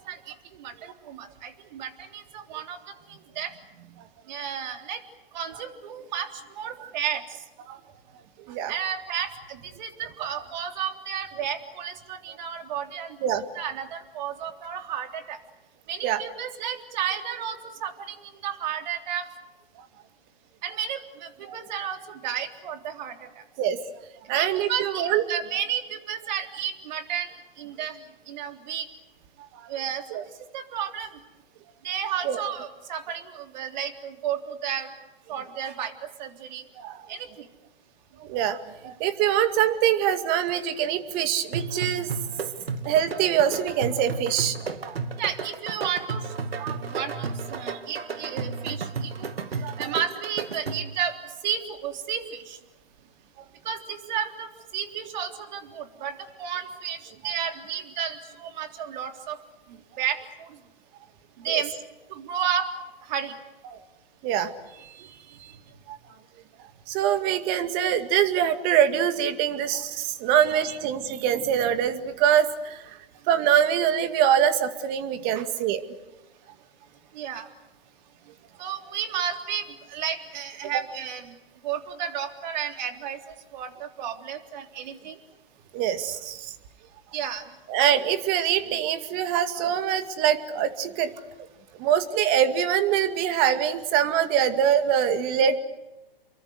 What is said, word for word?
and eating mutton too much. I think mutton is uh, one of the things that uh, like consume too much more fats. Yeah. Uh, fats. This is the ca- cause of their bad cholesterol in our body, and this is Yeah. the another cause of our heart attacks. Many Yeah. people like child are also suffering in the heart attacks, and many people are also died for the heart attacks. Yes. Uh, And if because you if, uh, want, many people are eat mutton in the in a week, uh, so this is the problem. They also yes. suffering uh, like go to their for their bypass surgery, anything. Yeah. If you want something has non-veg, you can eat fish, which is healthy. We also we can say fish. Yeah, if you want to want to uh, eat uh, fish, it uh, must be uh, eat the sea sea fish, because these are the sea fish also the good, but the pond fish they are give the so much of lots of bad food them Yes. to grow up hurry. Yeah. So we can say this we have to reduce eating this non-veg things we can say nowadays because from non-veg only we all are suffering we can say. Yeah. So we must be like uh, have uh, go to the doctor and advices for the problems and anything. Yes. Yeah. And if you're eating, if you have so much like a chicken, mostly everyone will be having some or the other uh, related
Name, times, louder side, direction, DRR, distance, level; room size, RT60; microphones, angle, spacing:
voice 1, 0.0-2.8 3.4-3.5 4.3-5.0 5.3-7.4 8.7-13.2 13.6-15.4 15.9-19.3 20.6-23.1 24.3-28.0 28.3-28.9 29.7-30.0 30.5-31.1 31.8-34.9 35.3-36.6 37.1-37.5 45.2-46.3 46.7-51.2 51.4-52.6 53.6-59.4 59.7-60.6 61.4-61.7 62.1-62.7 63.0-63.3 64.7-65.6 70.4-70.8 75.3-75.5 77.1-77.5 78.6-81.4 81.6-85.2 87.1-87.4, right 8 dB, 50° right, 5 dB, 3.5 m, -32 dB
voice 2, 24.3-25.2 29.5-29.7 30.1-30.2 32.2-32.4 36.8-37.0 38.2-42.1 42.8-45.0 46.6-46.8 47.6-47.8 49.6-50.0 61.5-61.6 63.7-63.8 64.2-64.5 65.9-66.0 66.9-73.0 73.3-75.8 80.7-80.8 85.7-86.5 87.7-91.1 91.8-95.6, right 9 dB, 30° right, 9 dB, 2.2 m, -24 dB
sound 1, 41.5-51.1, right 4 dB, 85° right, 2.1 m, -33 dB
29.0 x 23.0 x 8.1 m, 1.0 s
hypercardioid pair, 135°, 29 cm